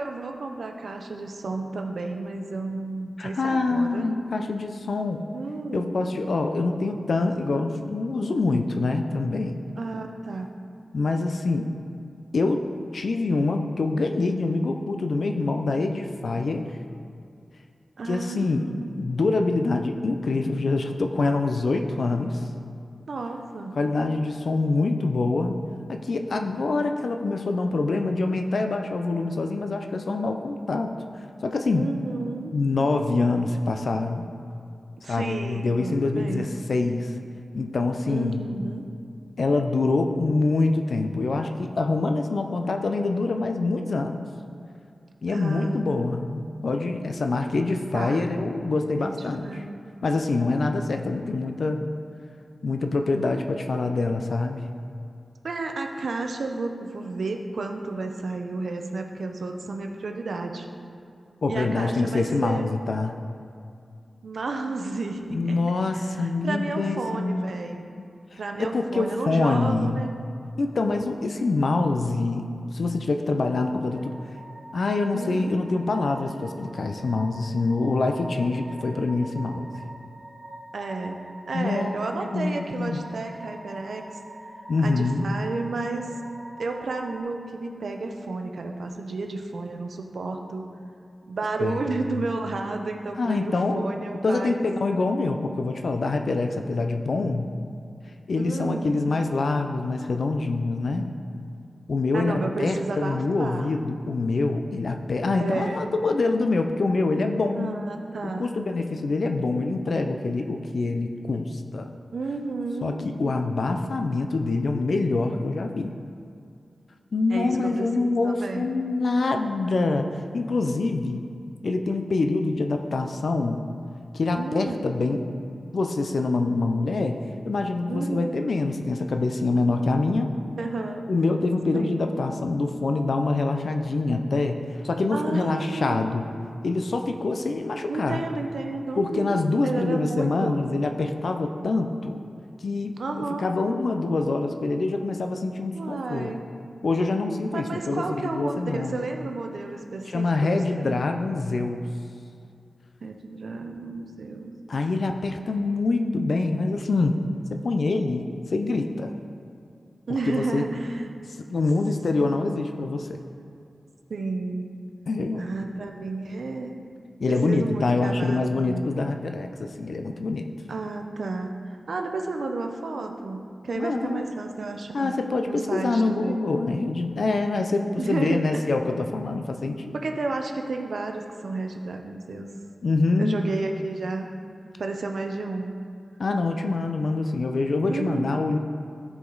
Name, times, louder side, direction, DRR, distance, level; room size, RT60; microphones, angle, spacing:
voice 1, 0.0-4.1 5.3-5.9 9.8-10.5 18.0-18.9 23.1-23.8 31.7-32.5 35.0-36.6 38.1-38.9 45.3-45.8 47.9-48.2 49.0-49.8 55.4-60.7 61.5-62.7 64.2-65.6 65.9-67.8 68.4-70.1 75.1-75.7 80.7-81.2 81.5-84.0 84.8-86.1 86.6-90.7 91.3-94.7 98.4-99.0 102.1-103.7 105.4-105.9 107.6-108.5 112.1-113.0 117.3-118.8 124.3-124.9 127.9-128.4 130.5-131.1 131.7-132.1 135.1-136.2 137.9-140.8 143.0-143.5 145.7-146.5 147.5-151.0 153.0-154.5 160.1-161.1 164.1-164.7 165.3-166.8 167.3-168.9 170.7-175.2 175.5-176.4 178.0-178.4 179.9-182.5 183.2-184.4 184.8-185.8 187.8-188.4, right 3 dB, 80° right, 4 dB, 0.7 m, -32 dB
voice 2, 3.2-5.3 5.7-9.6 10.9-11.7 12.3-12.6 12.9-16.7 18.0-18.6 19.0-22.5 23.8-25.6 25.9-30.9 31.4-31.9 32.5-34.3 35.1-37.1 37.5-38.4 39.4-44.2 45.2-49.6 50.0-51.8 52.6-54.6 61.4-63.1 65.3-67.6 68.3-70.0 70.6-74.1 74.7-79.7 81.5-83.0 84.7-85.3 91.6-91.7 93.2-97.5 98.3-101.1 101.9-107.7 108.2-111.9 112.8-115.9 117.1-121.2 121.6-123.6 124.1-125.3 125.7-127.2 127.4-130.3 131.1-134.6 134.8-136.3 136.6-138.2 139.0-142.2 142.6-146.3 146.8-149.0 150.1-151.9 154.7-157.2 157.6-158.3 158.5-159.1 160.3-160.7 161.5-163.2 165.1-165.5 167.2-170.5 173.8-174.3 174.9-179.9 182.8-183.4 186.2-188.6, left 3 dB, 70° left, 5 dB, 0.5 m, -25 dB
sound 1, 73.9-87.2, right 1 dB, 40° right, 0.9 m, -44 dB
13.0 x 5.0 x 3.9 m, 2.3 s
wide cardioid pair, 90°, 0 cm